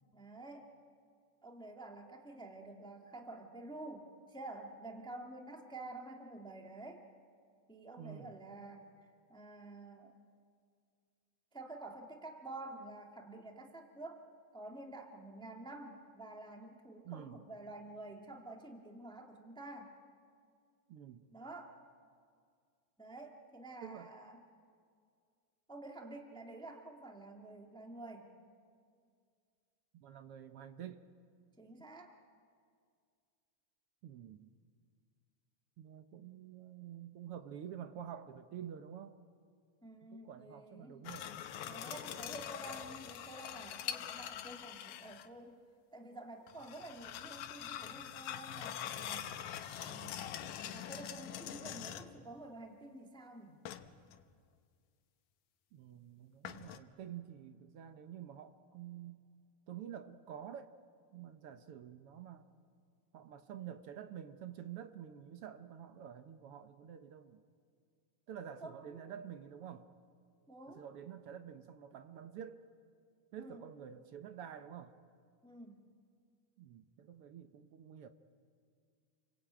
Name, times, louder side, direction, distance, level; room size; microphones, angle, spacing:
voice 1, 0.1-0.7 1.4-7.0 7.7-8.8 9.3-10.2 11.5-14.3 14.5-20.0 21.3-21.8 23.0-24.4 25.7-28.3 31.6-32.1 39.8-41.0 41.7-45.6 45.9-49.4 49.7-50.4 50.7-53.6 68.6-69.0 70.5-70.8 73.4-73.7 75.4-75.9, right 2 dB, ahead, 1.5 m, -49 dB
voice 2, 8.0-8.3 17.0-17.4 20.9-21.2 23.8-24.1 29.9-31.0 34.0-34.5 35.8-39.1 40.1-41.4 55.7-59.2 59.7-60.8 61.1-62.5 63.1-67.4 68.3-69.9 70.8-72.6 73.3-74.9 76.6-78.1, right 9 dB, 65° right, 1.6 m, -49 dB
sound 1, 41.0-45.3 46.5-52.3 53.6-54.2 56.4-56.8, left 10 dB, 80° left, 2.3 m, -44 dB
29.5 x 23.0 x 8.8 m
omnidirectional pair, 3.3 m